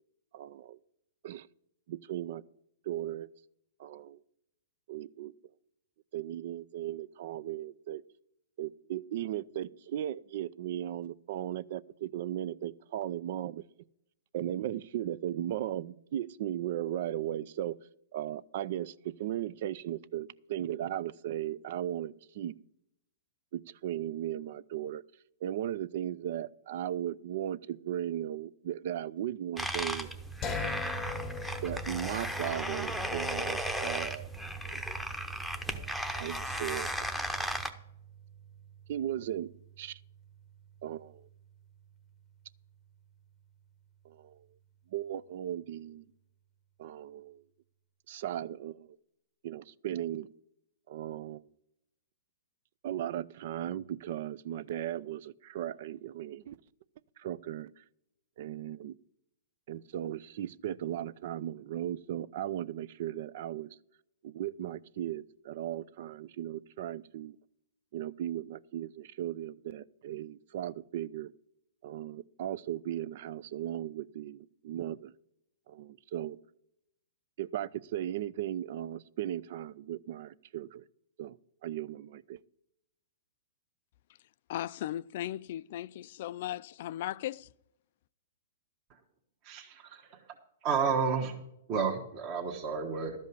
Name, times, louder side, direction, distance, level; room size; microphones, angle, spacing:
voice 1, 0.3-0.8 1.2-1.5 1.9-2.4 2.8-3.3 3.8-4.2 4.9-5.3 6.1-8.0 8.6-13.6 14.3-17.8 18.1-22.6 23.5-25.0 25.4-30.1 30.4-30.8 31.6-34.3 34.7-34.8 35.7-37.2 38.9-39.5 39.8-40.0 40.8-41.3 44.0-44.5 44.9-46.1 46.8-47.4 48.1-49.0 49.4-50.3 50.9-51.5 52.8-56.6 57.2-57.8 58.4-58.9 59.7-63.8 64.2-67.4 67.9-71.3 71.8-75.1 75.7-76.4 77.4-80.8 81.2-81.4 81.6-82.4, right 11 dB, 55° right, 0.5 m, -37 dB
sound 1, 29.6-37.7, equal, 5° right, 0.9 m, -35 dB
sound 2, 30.4-43.5, left 1 dB, 25° left, 0.8 m, -44 dB
voice 2, 84.5-87.5, left 13 dB, 55° left, 0.4 m, -37 dB
voice 3, 89.4-90.2 90.6-91.4 91.7-93.2, right 6 dB, 40° right, 1.5 m, -31 dB
12.5 x 5.3 x 8.2 m
hypercardioid pair, 135°, 0 cm